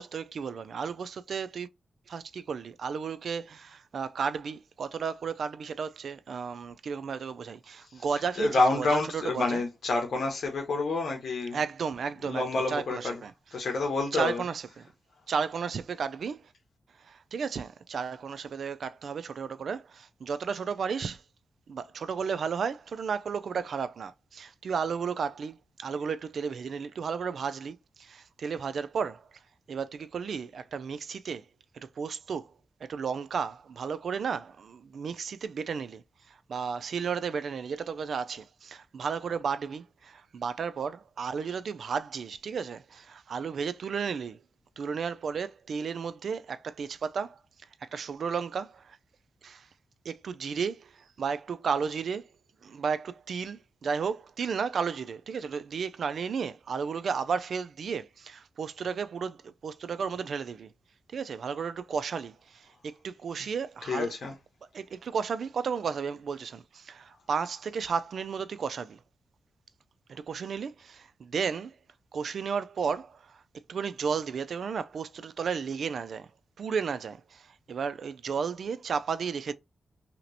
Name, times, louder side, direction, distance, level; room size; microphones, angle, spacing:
voice 1, 0.0-1.7 2.1-9.6 11.5-13.3 14.1-14.9 15.3-16.4 17.0-21.2 21.7-29.3 29.7-31.4 32.0-32.5 32.8-36.0 36.3-44.4 44.8-47.4 47.8-49.0 49.4-49.7 50.1-52.2 52.6-60.7 61.1-64.1 64.7-69.0 70.1-71.7 72.1-73.4 73.7-76.3 76.6-79.5, right 6 dB, 75° right, 0.3 m, -33 dB
voice 2, 8.4-11.6 12.3-13.2 13.5-14.4 63.9-64.3, left 3 dB, 75° left, 0.9 m, -28 dB
2.9 x 2.9 x 2.6 m
cardioid pair, 65°, 0 cm